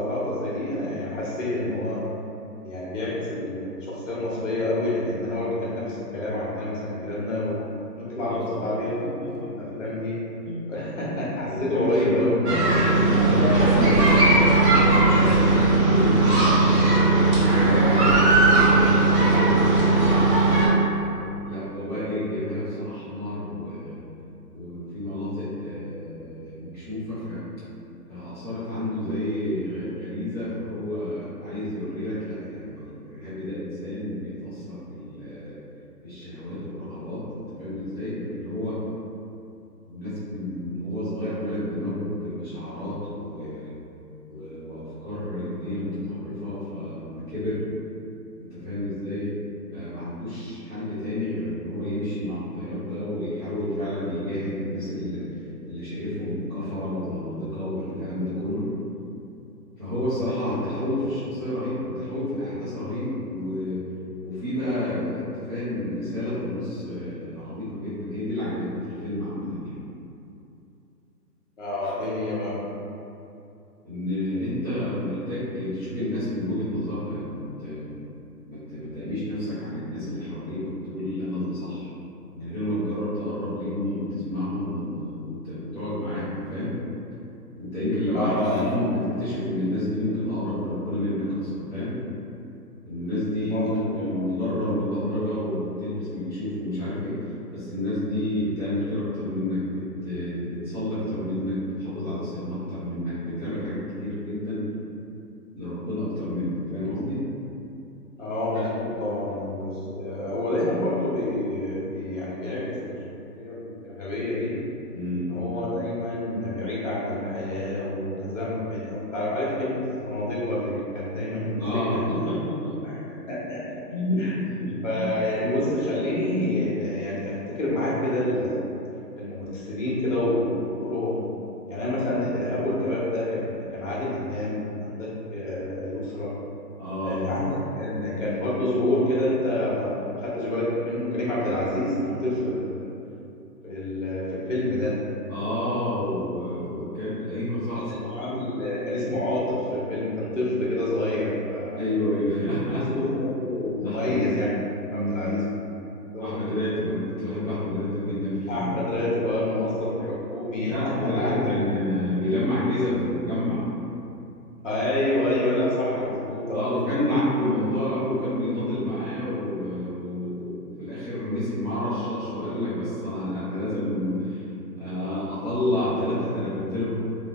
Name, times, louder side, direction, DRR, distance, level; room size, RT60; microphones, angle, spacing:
voice 1, 0.0-2.0 2.6-9.0 9.3-10.2 10.7-12.9 71.6-72.6 88.1-88.7 93.5-94.2 108.2-113.0 113.3-114.5 115.1-122.0 122.8-123.8 124.2-124.3 124.8-128.6 129.1-131.3 131.7-136.3 137.0-137.5 137.8-142.9 143.6-144.9 147.9-151.8 152.7-154.5 154.9-155.4 156.1-156.5 158.5-161.5 164.6-166.7, left 1 dB, 45° left, -6 dB, 1.0 m, -28 dB
voice 2, 8.2-8.6 9.3-9.7 10.4-10.7 11.5-16.7 17.4-19.7 20.7-24.0 24.5-27.4 28.1-35.6 36.0-38.8 39.9-43.7 44.3-47.7 48.4-49.3 49.6-55.2 55.6-58.7 59.8-63.8 64.2-69.8 71.8-71.9 73.8-78.0 78.5-81.9 82.3-86.9 87.6-92.0 92.9-97.2 97.5-104.7 105.5-107.2 108.5-108.6 114.9-115.3 121.6-122.8 123.9-125.1 136.8-137.3 145.3-147.9 151.7-153.1 153.8-154.3 154.9-155.3 156.2-158.7 160.6-163.6 166.5-174.4 174.8-176.9, left 1 dB, 15° right, -17 dB, 0.6 m, -29 dB
sound 1, 12.5-20.7, right 2 dB, 40° right, 0.9 m, -18 dB
3.5 x 2.1 x 3.4 m, 2.7 s
figure-of-eight pair, 145°, 50 cm